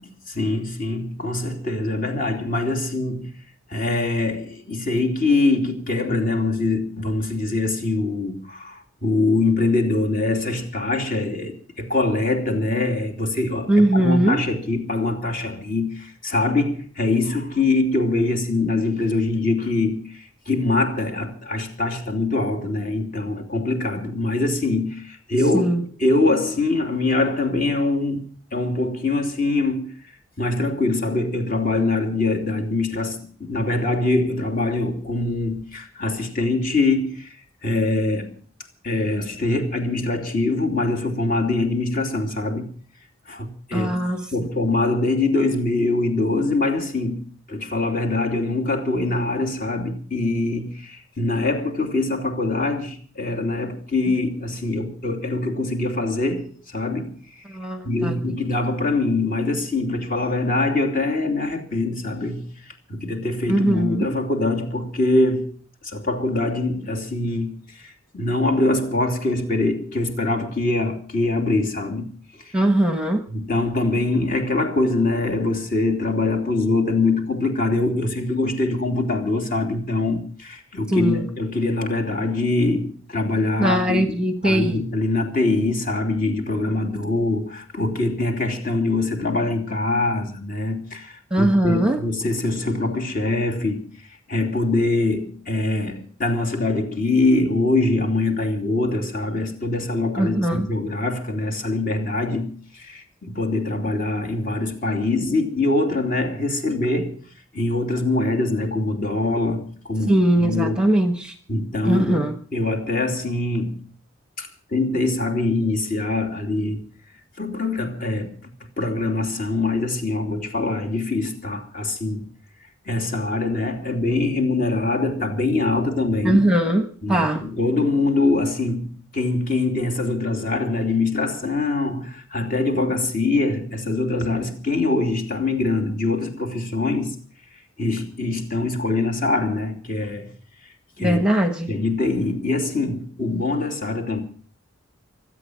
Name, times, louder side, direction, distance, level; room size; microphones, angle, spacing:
voice 1, 0.1-3.3 3.7-25.7 26.0-29.9 30.4-38.3 38.8-42.7 43.3-44.0 44.3-57.4 57.8-65.5 65.8-72.6 73.3-93.9 94.3-107.2 107.5-110.9 111.5-113.8 114.4-116.8 117.4-118.4 118.8-122.3 122.9-126.5 127.0-137.2 137.8-140.3 141.0-141.2 141.7-144.2, left 2 dB, 45° left, 2.9 m, -23 dB
voice 2, 13.7-14.4 25.5-25.8 43.7-44.2 57.5-58.2 63.5-64.1 72.5-73.2 80.9-81.2 83.6-84.8 91.3-92.0 100.2-100.7 110.1-111.3 111.8-112.4 126.2-127.4 141.0-141.7, right 1 dB, 5° right, 1.2 m, -20 dB
24.5 x 8.6 x 6.3 m
head